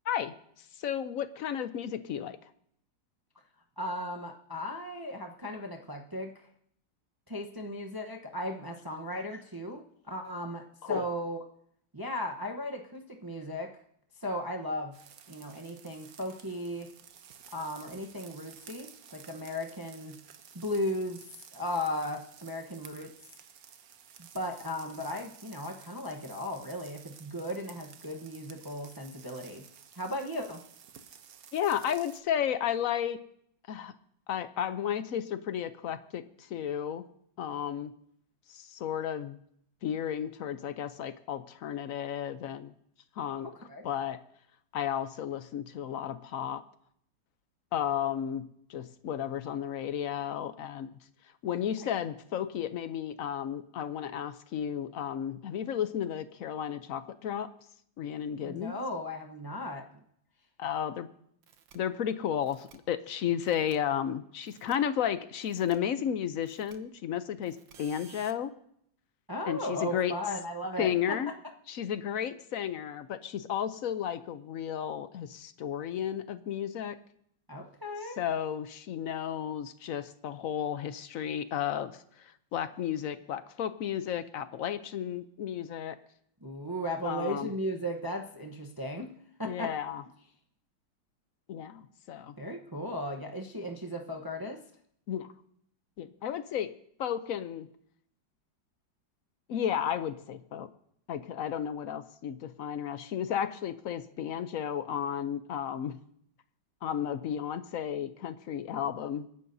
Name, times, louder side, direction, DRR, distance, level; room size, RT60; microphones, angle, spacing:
voice 1, 0.8-2.4 10.8-11.0 31.5-33.2 33.7-33.9 34.3-37.0 37.4-37.9 38.5-39.4 39.8-42.7 43.2-43.5 43.8-44.2 44.7-46.6 47.7-50.9 51.4-57.5 58.0-58.8 60.6-61.1 61.7-68.5 69.5-70.1 70.8-71.3 71.7-77.0 78.2-86.0 87.0-87.5 89.5-90.0 91.5-92.3 95.1-95.3 96.0-96.7 97.0-97.7 99.5-100.7 101.1-106.0 106.8-109.3, left 9 dB, 65° left, 12 dB, 0.9 m, -33 dB
voice 2, 3.8-6.5 7.3-11.4 11.9-13.7 14.2-14.9 15.3-16.9 17.5-20.2 20.5-23.1 24.2-29.7 30.0-30.6 43.4-43.8 51.8-51.9 58.4-60.0 69.3-71.2 77.5-78.2 86.4-89.1 89.4-89.7 92.4-94.6, left 1 dB, 20° right, 2 dB, 0.5 m, -36 dB
sound 1, 14.9-32.2, right 8 dB, 60° right, 1.2 m, -53 dB
sound 2, 61.4-61.8 62.4-62.8 63.4-63.8 64.4-64.8 65.4-65.8 66.4-66.8 67.4-68.3, right 9 dB, 80° right, 1.7 m, -56 dB
27.0 x 11.0 x 2.7 m, 0.69 s
omnidirectional pair, 2.0 m